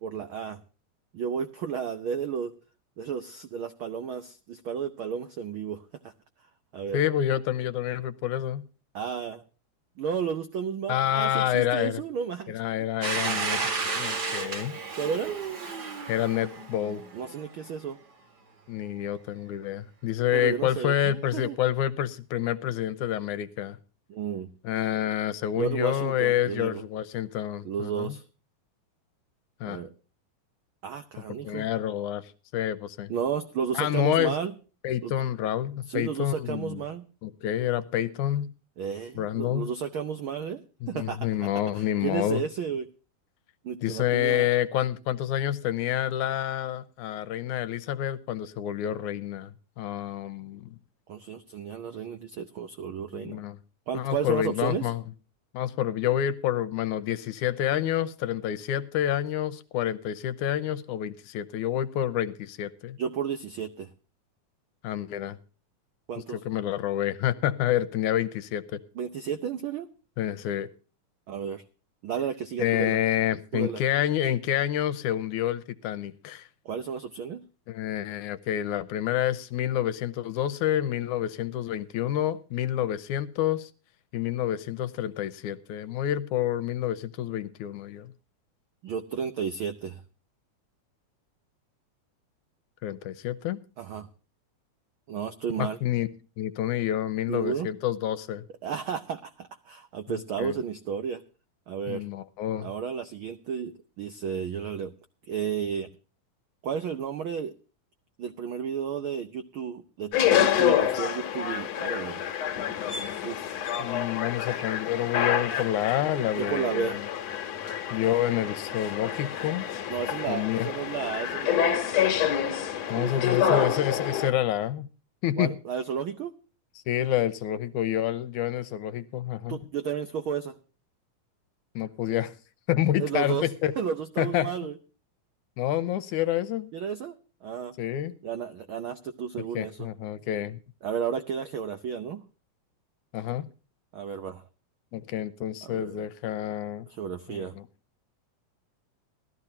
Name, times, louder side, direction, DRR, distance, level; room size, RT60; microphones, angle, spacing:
voice 1, 0.0-0.6 1.1-2.5 3.0-6.1 6.7-7.0 8.9-9.4 10.0-12.9 13.2-13.7 15.0-15.3 17.1-18.0 20.3-21.5 24.1-24.5 25.6-26.8 27.6-28.2 29.6-29.9 30.8-31.7 33.1-34.5 35.0-35.1 35.9-37.1 38.8-41.3 41.7-42.9 43.6-44.5 51.1-53.4 53.9-54.9 63.0-63.9 66.1-66.4 69.0-69.9 71.3-71.6 72.0-73.0 73.5-73.8 76.6-77.4 88.8-90.0 93.8-94.1 95.1-95.8 97.3-97.7 98.6-101.2 101.7-102.1 102.6-104.9 105.2-105.9 106.6-107.5 108.2-112.3 113.2-113.5 116.3-117.0 117.7-117.8 119.9-121.8 122.9-123.7 125.4-126.3 129.5-130.6 133.0-133.5 133.8-134.8 136.7-137.7 138.2-139.9 140.8-142.2 143.9-144.4 145.6-146.1 146.9-147.5, right 7 dB, 90° right, 9 dB, 1.1 m, -32 dB
voice 2, 6.9-8.6 10.9-12.0 12.5-13.6 13.8-14.8 16.1-17.0 18.7-23.8 24.6-28.2 29.6-29.8 31.4-32.3 32.5-33.1 33.7-34.4 34.8-36.8 37.2-38.5 39.2-39.7 40.8-42.4 43.8-50.8 53.1-53.6 53.9-55.0 55.5-63.0 64.8-65.4 66.2-68.8 70.2-70.7 72.6-76.5 77.7-83.7 84.1-88.1 92.8-93.6 95.6-96.1 96.4-98.4 100.1-100.5 101.9-102.7 113.8-117.1 117.9-119.7 120.3-120.7 122.9-124.9 125.2-125.5 126.9-129.6 131.8-132.3 132.7-133.7 134.2-134.5 135.6-136.7 137.8-138.2 139.5-140.6 143.1-143.5 144.9-146.9 147.3-147.7, left 11 dB, 80° left, 14 dB, 2.2 m, -28 dB
Domestic sounds home sounds, 13.0-17.7, right 4 dB, 35° right, 2.1 m, -32 dB
New Toronto subway train, 110.1-124.3, left 10 dB, 65° left, 2.3 m, -28 dB
18.5 x 13.5 x 2.8 m, 0.35 s
omnidirectional pair, 3.5 m